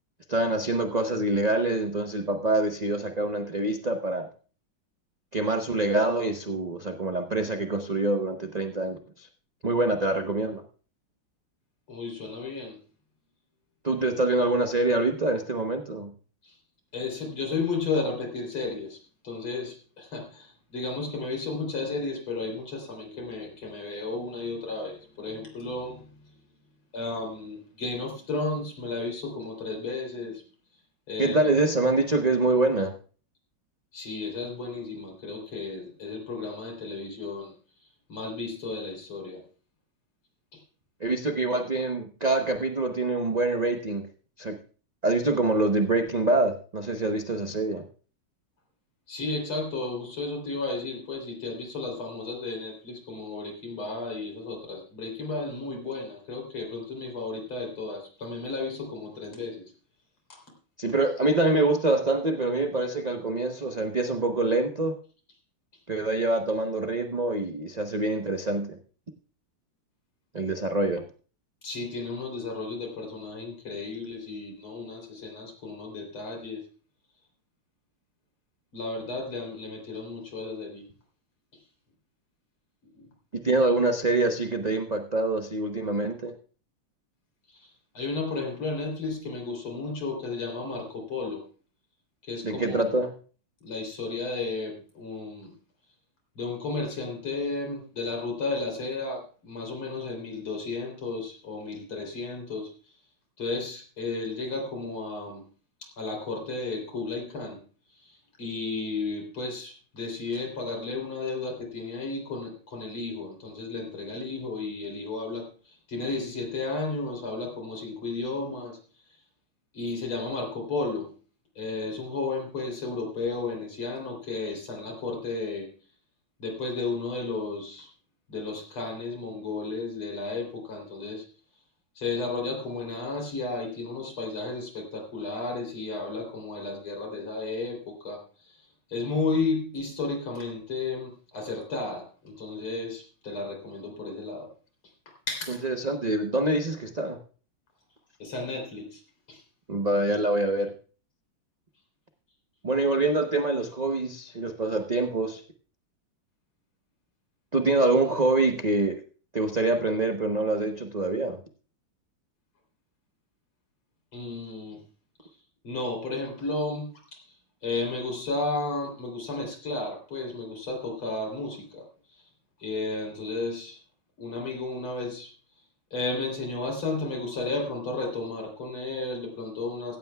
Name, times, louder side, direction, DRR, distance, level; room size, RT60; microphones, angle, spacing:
voice 1, 0.3-4.3 5.3-9.3 9.6-10.6 13.8-16.1 31.2-32.9 41.0-44.1 44.4-44.6 45.0-47.8 60.8-64.9 65.9-68.8 70.3-71.0 83.3-86.3 92.4-93.1 145.6-147.2 149.7-150.7 152.6-155.4 157.5-159.0 159.3-161.4, right 2 dB, 55° right, 5 dB, 0.4 m, -25 dB
voice 2, 11.9-12.8 16.4-16.6 16.9-19.0 19.2-26.2 26.9-30.4 31.1-31.5 33.9-37.5 38.1-39.4 40.5-40.6 49.1-59.7 60.3-60.4 71.6-76.6 78.7-80.8 81.5-81.6 83.0-83.1 87.5-91.4 92.2-92.9 93.6-95.5 96.4-102.7 103.4-105.5 105.8-107.6 107.9-118.8 119.7-121.1 121.6-125.7 126.4-127.9 128.3-131.3 132.0-144.5 145.1-145.6 148.2-149.0 149.3-149.4 164.1-164.8 165.6-167.4 167.6-171.9 172.6-173.8 174.2-175.3 175.9-180.0, left 3 dB, 90° left, 2 dB, 4.3 m, -33 dB
16.0 x 15.0 x 2.3 m, 0.39 s
omnidirectional pair, 2.3 m